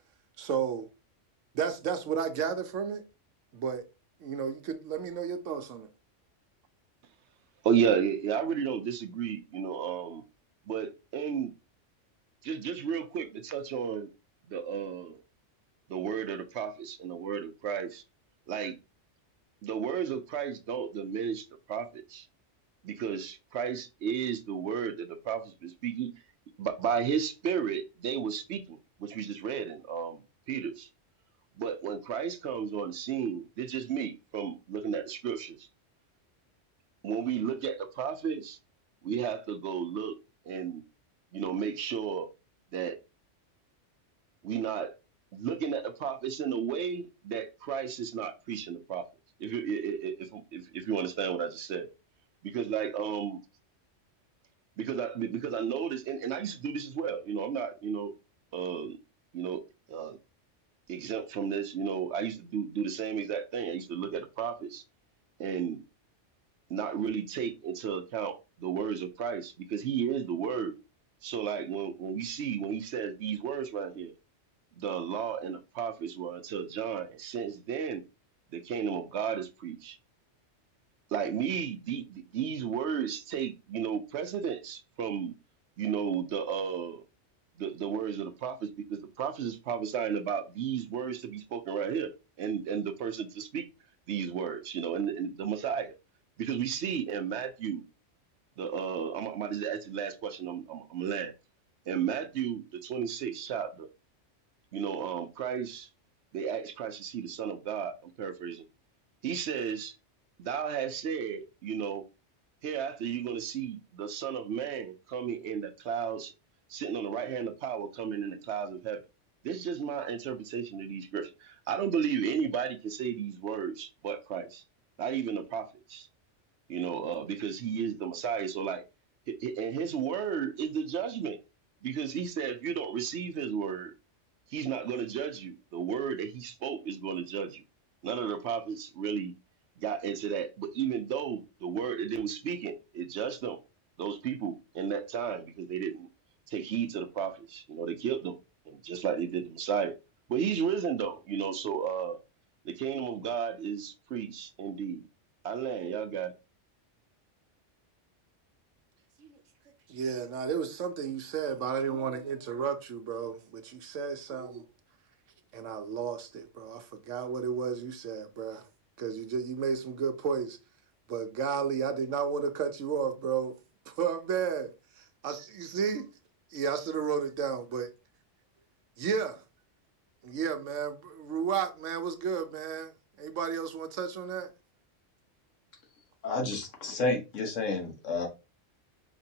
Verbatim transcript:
So that's that's what I gathered from it. But you know, you could let me know your thoughts on it. Oh yeah, yeah, I really don't disagree. You know, um, but and just just real quick to touch on the uh the word of the prophets and the word of Christ, like the words of Christ don't diminish the prophets because Christ is the word that the prophets been speaking. But by his spirit, they were speaking, which we just read in um Peter's. But when Christ comes on the scene, it's just me from looking at the scriptures. When we look at the prophets, we have to go look and, you know, make sure that we not looking at the prophets in a way that Christ is not preaching the prophets. If you if if if you understand what I just said, because like um because I because I noticed and, and I used to do this as well. You know, I'm not you know uh you know uh, exempt from this. You know, I used to do do the same exact thing. I used to look at the prophets and not really take into account the words of Christ because he is the word. So like when, when we see, when he says these words right here, the law and the prophets were until John, and since then the kingdom of God is preached. Like me, the, these words take, you know, precedence from, you know, the, uh, the the words of the prophets because the prophets is prophesying about these words to be spoken right here and, and the person to speak these words, you know, and, and the Messiah. Because we see in Matthew, the uh, I'm, I'm about to ask the last question. I'm, I'm, I'm gonna land. In Matthew, the twenty-sixth chapter, you know, um, Christ. They asked Christ, "Is he the Son of God?" I'm paraphrasing. He says, "Thou hast said, you know, hereafter you're gonna see the Son of Man coming in the clouds, sitting on the right hand of power, coming in the clouds of heaven." This is just my interpretation of these scriptures. I don't believe anybody can say these words but Christ, not even the prophets. You know, uh, because he is the Messiah. So like, and his word is the judgment. Because he said, if you don't receive his word, he's not going to judge you. The word that he spoke is going to judge you. None of the prophets really got into that. But even though the word that they were speaking, it judged them, those people in that time, because they didn't take heed to the prophets. You know, they killed them, just like they did the Messiah. But he's risen though, you know, so uh, the kingdom of God is preached indeed. I land, y'all got it. Yeah, nah, there was something you said, but I didn't want to interrupt you, bro. But you said something, and I lost it, bro. I forgot what it was you said, bro, because you just you made some good points. But golly, I did not want to cut you off, bro. But man, I you see, yeah, I should have wrote it down. But yeah, yeah, man, Ruach, man, what's good, man? Anybody else want to touch on that? I just say you're saying. uh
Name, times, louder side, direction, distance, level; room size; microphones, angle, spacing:
voice 1, 0.4-0.9 1.5-3.0 3.5-3.8 4.2-5.9 159.2-159.4 159.9-164.6 165.5-168.6 169.0-170.6 171.1-173.6 173.9-176.1 176.5-177.9 179.0-179.4 180.2-182.9 183.2-184.5, right 7 dB, 90° right, 1.1 m, -32 dB
voice 2, 7.6-10.2 10.7-11.5 12.4-14.1 14.5-15.2 15.9-18.0 18.5-18.8 19.6-22.3 22.8-26.1 26.6-30.9 31.6-35.7 37.0-38.6 39.0-40.2 40.5-40.8 41.3-42.3 42.7-43.0 44.4-44.9 45.3-49.1 49.4-51.9 52.4-53.4 54.8-58.1 58.5-59.0 59.3-59.6 59.9-60.2 60.9-64.8 65.4-65.8 66.7-70.7 71.2-74.1 74.8-78.0 78.5-80.0 81.1-85.3 85.8-87.0 87.6-92.1 92.4-93.7 94.1-96.0 96.4-97.8 98.6-101.3 101.9-103.9 104.7-105.9 106.3-108.6 109.2-110.0 110.4-112.0 112.6-116.3 116.7-119.0 119.4-124.6 125.0-126.1 126.7-128.8 129.3-131.4 131.8-133.9 134.5-137.6 138.0-139.3 139.8-143.6 144.0-146.1 146.5-148.3 148.7-149.9 150.3-152.2 152.6-155.0 155.4-156.3, right 7 dB, 70° right, 0.9 m, -33 dB
voice 3, 186.2-188.3, left 3 dB, 90° left, 1.5 m, -31 dB
5.2 x 2.9 x 2.8 m
omnidirectional pair, 1.3 m